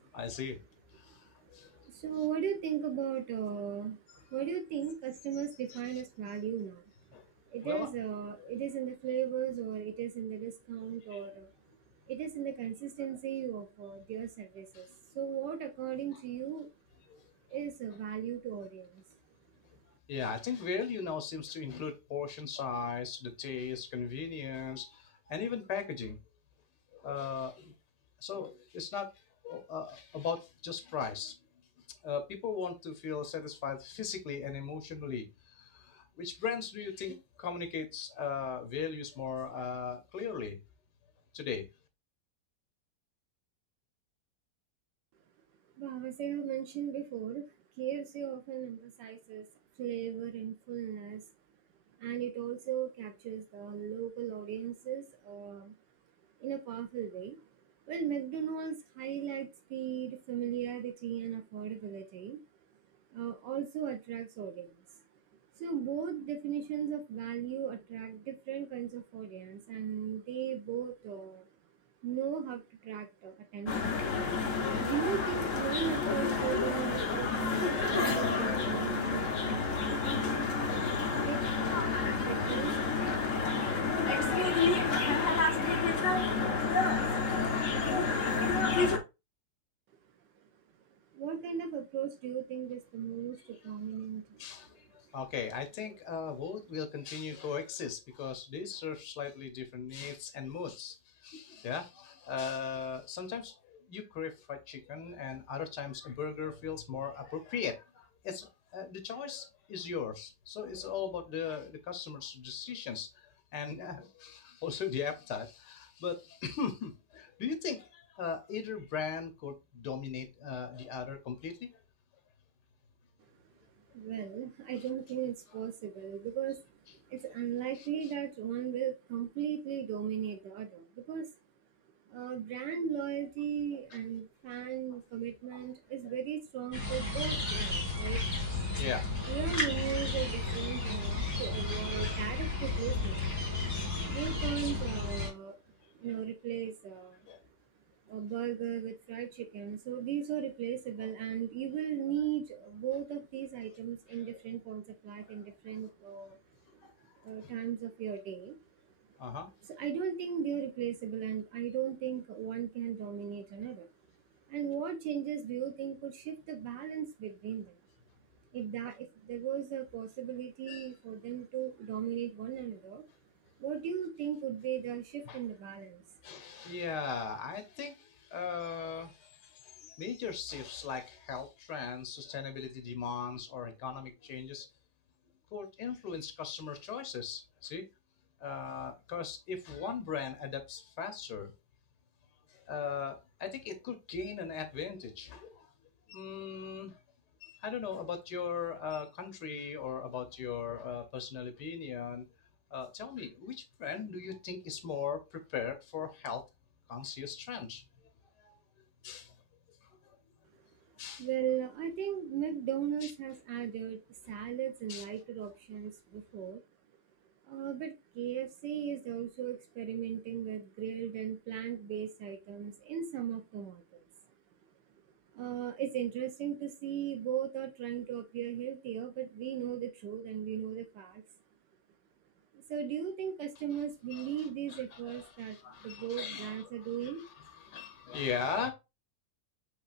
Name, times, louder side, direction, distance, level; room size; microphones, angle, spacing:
voice 1, 0.1-0.6 0.9-1.9 4.1-4.4 5.7-5.8 7.1-7.3 7.6-7.9 8.4-8.5 11.1-11.2 14.7-14.9 17.1-17.2 20.1-26.2 26.9-27.7 28.2-29.1 29.4-31.3 32.0-40.6 41.3-41.7 94.4-121.7 127.8-127.9 133.9-134.0 136.9-137.0 137.9-138.1 138.8-139.0 140.8-141.8 143.7-144.0 147.2-147.4 154.3-154.4 155.3-155.4 156.8-156.9 157.4-157.5 159.2-159.5 170.7-170.9 175.3-175.4 176.2-184.7 185.5-187.8 188.4-191.5 192.5-195.7 196.1-197.0 197.4-202.3 202.7-206.4 206.9-207.8 208.4-208.5 209.0-209.3 210.0-210.2 211.0-211.3 213.0-213.1 214.9-215.0 234.1-238.7, left 6 dB, 80° left, 1.5 m, -39 dB
voice 2, 1.8-4.0 4.3-6.8 7.5-11.5 12.1-14.9 15.1-16.7 17.5-19.0 45.8-47.4 47.8-49.5 49.8-51.3 52.0-55.7 56.4-57.4 57.9-62.4 63.1-64.8 65.6-71.5 72.0-74.0 74.8-80.6 81.1-82.9 91.1-94.4 123.9-126.6 126.9-131.3 132.1-138.3 139.3-143.3 144.0-145.6 145.9-147.2 148.1-156.4 157.2-158.6 159.8-163.9 164.5-167.8 168.5-173.0 173.6-176.0 211.2-214.0 214.2-216.6 217.5-224.0 225.3-231.2 232.5-237.3, right 9 dB, 90° right, 1.3 m, -37 dB
sound 1, 73.7-89.0, left 4 dB, 55° left, 1.1 m, -30 dB
sound 2, 136.7-145.3, left 3 dB, 10° left, 1.5 m, -33 dB
6.6 x 3.0 x 2.5 m
omnidirectional pair, 1.8 m